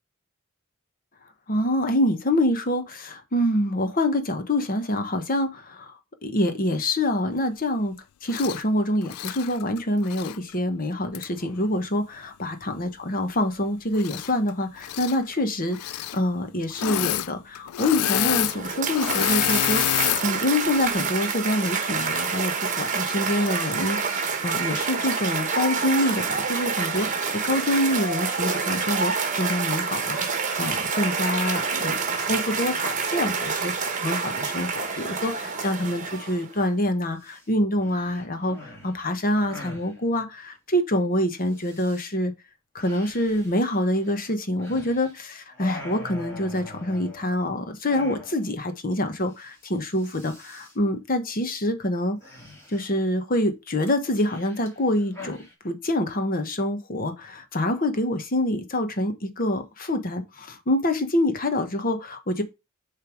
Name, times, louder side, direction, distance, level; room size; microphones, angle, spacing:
voice 1, 1.5-5.9 6.2-7.9 8.2-42.3 42.7-52.2 52.7-55.4 55.6-62.4, left 1 dB, 40° left, 1.1 m, -26 dB
Engine / Mechanisms, 8.3-8.6 9.0-10.4 11.1-11.3 13.9-14.5 14.8-15.2 15.7-16.2 16.7-17.3 17.5-20.3 20.7-21.0, left 14 dB, 90° left, 0.3 m, -27 dB
Cheering / Applause, 18.0-36.6, right 5 dB, 35° right, 1.1 m, -27 dB
sound 1, 37.2-37.4 37.8-39.9 41.5-42.1 42.8-45.2 45.5-47.5 47.9-48.6 48.9-49.0 49.3-49.6 49.8-50.7 52.2-53.1 53.8-55.5, left 2 dB, 10° left, 2.2 m, -44 dB
6.5 x 3.4 x 6.1 m
head